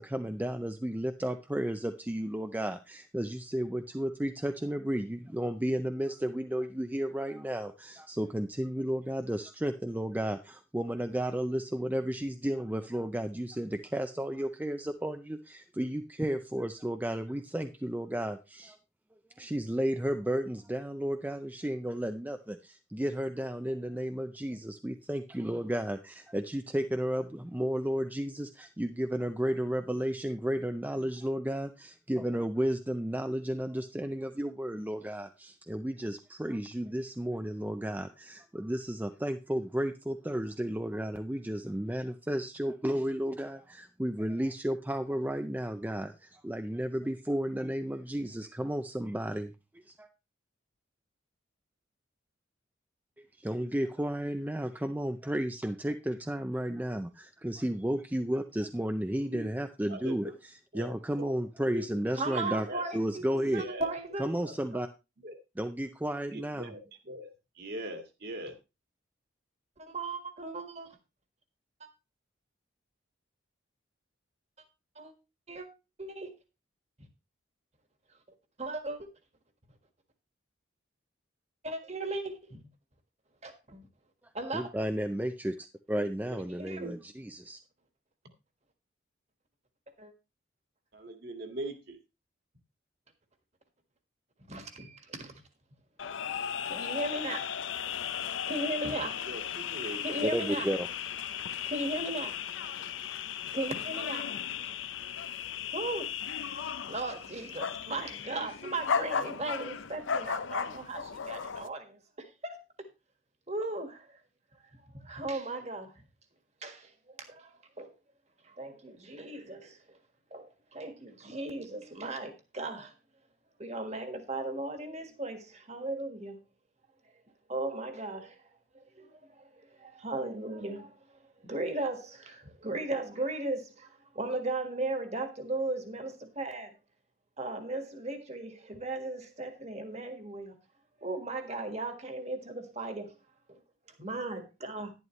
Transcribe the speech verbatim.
coming down as we lift our prayers up to you, Lord God. Because you said, where two or three touch and agree, you're going to be in the midst, that we know you here right now. So continue, Lord God, to strengthen, Lord God, woman of God, Alyssa, whatever she's dealing with, Lord God. You said to cast all your cares upon you, for you care for us, Lord God. And we thank you, Lord God. She's laid her burdens down, Lord God, and she ain't going to let nothing get her down in the name of Jesus. We thank you, Lord God, that you've taken her up more, Lord Jesus. You've given her greater revelation, greater knowledge, Lord God, giving her wisdom, knowledge, and understanding of your word, Lord God. And we just praise you this morning, Lord God. But this is a thankful, grateful Thursday, Lord God, and we just manifest your glory, Lord God. We release your power right now, God, like never before in the name of Jesus. Come on, somebody. Don't get quiet now. Come on, praise him. Take the time right now, because he woke you up this morning. He didn't have to do it. Y'all, come on, praise him. That's right, Doctor Lewis. Go ahead. Come on, somebody. Don't get quiet now. Yes, yes. Can you hear me? We bind that matrix right now in the name of Jesus. I'm going to do in the matrix. Can you hear me now? Can you hear me now? Can you hear me now? Can you hear me now? Can you hear me now? Woo! Lord Jesus, my God. Somebody bring me Lady Stephanie. I don't know how she got in the audience. Woo! Oh my God. Thank you, Jesus. Thank you, Jesus. My God. We're going to magnify the Lord in this place. Hallelujah. Oh my God. Hallelujah. Greet us. Greet us. Greet us. Woman of God, Mary, Doctor Lewis, Minister Pat, uh, Minister Victory, Evangelist Stephanie, Emmanuel. Oh my God. Y'all came into the fire. My God.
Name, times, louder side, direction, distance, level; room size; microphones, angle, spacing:
voice 1, 0.0-18.8 19.4-49.5 49.9-50.1 53.4-62.7 62.9-63.6 64.2-64.9 65.6-66.7 84.5-85.6 85.9-87.6 100.2-100.9, right 1 dB, 10° right, 0.4 m, -33 dB
voice 2, 62.1-64.3 69.8-70.9 71.8-71.9 74.9-75.1 75.5-75.7 76.0-76.3 78.6-79.1 81.6-82.6 83.4-83.9 84.3-84.7 86.6-86.9 90.0-90.1 94.5-95.3 96.6-97.5 98.5-99.2 100.0-100.7 101.7-102.3 103.5-104.4 105.7-106.0 106.9-112.6 113.5-114.2 114.9-115.9 116.6-117.9 118.4-120.0 120.3-122.9 123.6-126.4 127.5-128.4 128.9-130.9 131.4-136.7 137.4-140.5 141.0-143.0 144.0-144.9, right 2 dB, 35° right, 1.6 m, -37 dB
voice 3, 63.6-63.9 64.4-64.8 65.2-65.3 66.3-67.3 67.6-68.5 86.3-86.4 86.8-86.9 90.9-92.0 99.2-100.1, right 1 dB, 50° right, 1.8 m, -41 dB
sound 1, 96.0-111.7, left 7 dB, 75° left, 0.6 m, -36 dB
11.0 x 11.0 x 3.1 m
head